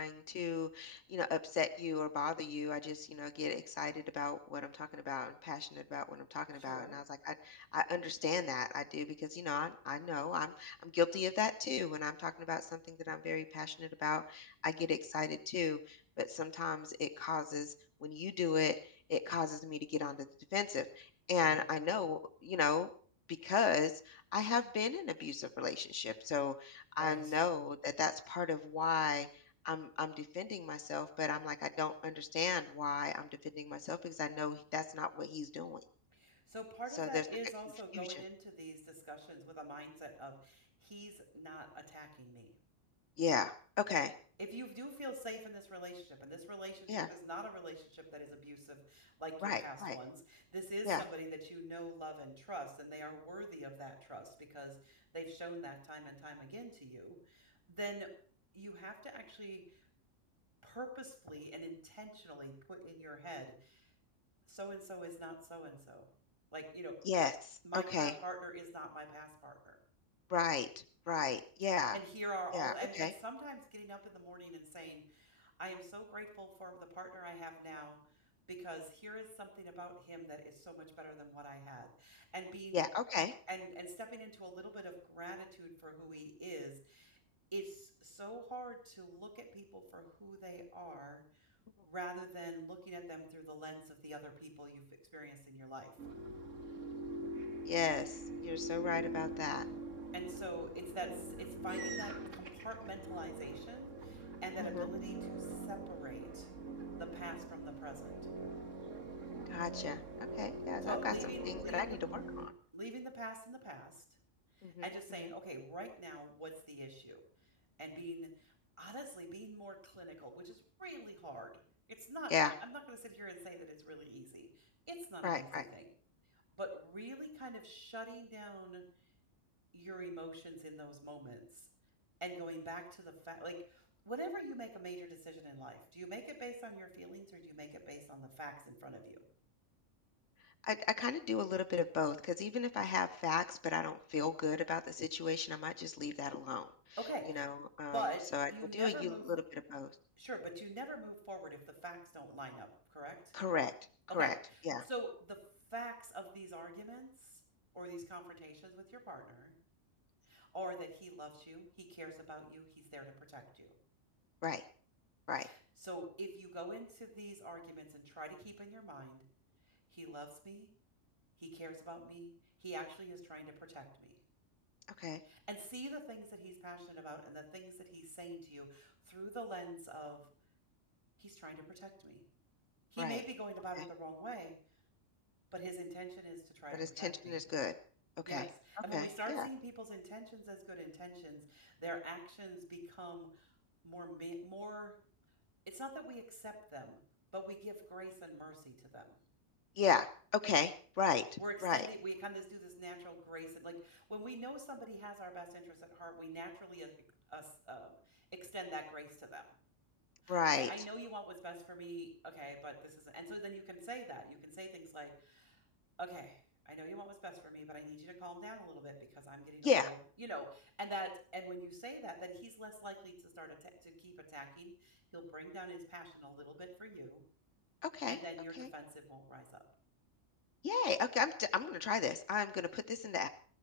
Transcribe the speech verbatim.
trying to, you know, upset you or bother you. I just, you know, get excited about what I'm talking about and passionate about what I'm talking about. And I Sure. was like, I, I understand that. I do because, you know, I, I know I'm I'm guilty of that too. When I'm talking about something that I'm very passionate about, I get excited too. But sometimes it causes when you do it, it causes me to get onto the defensive. And I know, you know, because I have been in an abusive relationship. So I Right. know that that's part of why I'm I'm defending myself, but I'm like, I don't understand why I'm defending myself because I know he- that's not what he's doing. So part of So there's that like is a also going confusion. into these discussions with a mindset of he's not attacking me. Yeah. Okay. If you do feel safe in this relationship, and this Yeah. relationship is not a relationship that is abusive like your Right. past Right. ones, this is Yeah. somebody that you know, love, and trust, and they are worthy of that trust because they've shown that time and time again to you, then you have to actually purposefully and intentionally put in your head, so and so is not so and so. Like, you know, Yes. my current Okay. partner is not my past partner. Right. Right. Yeah. And here are all, Yeah. and, and Okay. sometimes getting up in the morning and saying, I am so grateful for the partner I have now because here is something about him that is so much better than what I had. And being, Yeah. Okay. and, and stepping into a little bit of gratitude for who he is. It's so hard to look at people for who they are rather than looking at them through the lens of the other people you've experienced in your life. Yes. You're so right about that. And so it's that it's finding that compartmentalization and that Hmm. ability to separate the past from the present. Gotcha. Okay. Yeah. I've So got some leaving things that I leaving need the to work on. leaving the past in the past Hmm. and just saying, Hmm. okay, right now, what's the issue? And being honestly being more clinical, which is really hard. It's not, Yeah. I'm not going to sit here and say that it's really easy. It's not an Right. easy Right. thing. But really kind of shutting down your emotions in those moments and going back to the fact, like, whenever you make a major decision in life, do you make it based on your feelings or do you make it based on the facts in front of you? I, I kind of do a little bit of both because even if I have facts, but I don't feel good about the situation, I might just leave that alone, Okay, you know. Um, so but I, you I do a never you- move, little bit of both. sure, but you never move forward if the facts don't line up, correct? Correct. Okay, Correct. Yeah. so the facts of these arguments or these confrontations with your partner are that he loves you, he cares about you, he's there to protect you. Right. Right. So if you go into these arguments and try to keep in your mind, he loves me, he cares about me, he actually is trying to protect me. Okay. And see the things that he's passionate about and the things that he's saying to you through the lens of he's trying to protect me. He may Right. be going about it Okay. the wrong way, but his intention is to try But to his protect tension me. is good. Okay. Yes. And when we Okay. start Yeah. seeing people's intentions as good intentions, their actions become more, more, it's not that we accept them, but we give grace and mercy to them. Yeah. Okay. Right. We're Right. extending, we kind of do this natural grace. And like when we know somebody has our best interests at heart, we naturally uh, uh, extend that grace to them. Okay, I Right. know you want what's best for me. Okay, but this is, and so then you can say that. You can say things like, okay, I know you want what's best for me, but I need you to calm down a little bit because I'm getting a Yeah. little, you know, and that, and when you say that, then he's less likely to start atta- to keep attacking. He'll bring down his passion a little bit for you, and Okay. then your Okay. defensive won't rise up. Yay. Okay. I'm, t- I'm going to try this. I'm going to put this into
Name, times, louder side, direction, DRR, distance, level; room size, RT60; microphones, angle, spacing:
voice 1, 0.0-17.7 18.0-20.3 20.5-22.9 23.4-29.3 29.6-35.8 36.9-37.3 37.9-38.2 43.2-44.1 46.9-47.1 49.4-50.0 50.8-51.0 67.0-68.1 70.3-72.0 72.5-73.1 82.7-83.3 97.6-99.6 104.6-104.9 109.5-110.0 110.4-112.5 114.6-114.9 122.3-122.5 125.2-125.7 140.7-146.7 147.3-148.0 148.3-150.0 153.3-153.7 154.1-154.3 154.6-154.8 164.4-164.6 165.3-165.5 175.0-175.2 183.0-183.2 183.8-183.9 186.7-187.7 188.3-188.4 188.9-189.5 199.8-201.9 210.3-210.7 219.6-219.9 227.8-228.2 228.5-228.7 230.6-233.3, left 6 dB, 75° left, 12 dB, 1.3 m, -36 dB
voice 2, 6.5-7.0 21.4-21.6 27.0-27.4 36.1-42.5 44.4-58.1 58.5-59.8 60.6-63.9 64.5-66.0 66.5-66.9 67.6-69.8 71.9-78.0 78.5-82.8 83.5-87.2 87.5-91.2 91.8-94.8 95.1-95.9 100.1-106.5 107.0-108.1 110.8-112.0 112.7-114.0 114.6-117.2 117.8-121.5 121.9-125.8 126.5-128.8 129.7-131.6 132.2-139.2 147.0-147.5 147.9-148.2 148.5-149.2 150.2-153.4 154.1-154.3 154.9-155.4 155.7-157.3 157.7-159.5 160.3-163.7 165.4-169.2 169.9-170.7 171.4-172.3 172.6-174.1 175.2-180.2 181.2-182.2 182.9-184.6 185.5-187.4 188.3-193.5 193.8-195.0 195.7-197.0 197.3-199.0 201.4-206.9 207.3-209.4 210.2-215.6 216.0-216.4 216.7-227.2 228.1-229.5, right 1 dB, 25° right, 2 dB, 3.8 m, -46 dB
sound 1, 96.0-112.5, right 2 dB, 85° right, 2.1 m, -44 dB
20.0 x 15.0 x 3.1 m, 0.43 s
omnidirectional pair, 1.3 m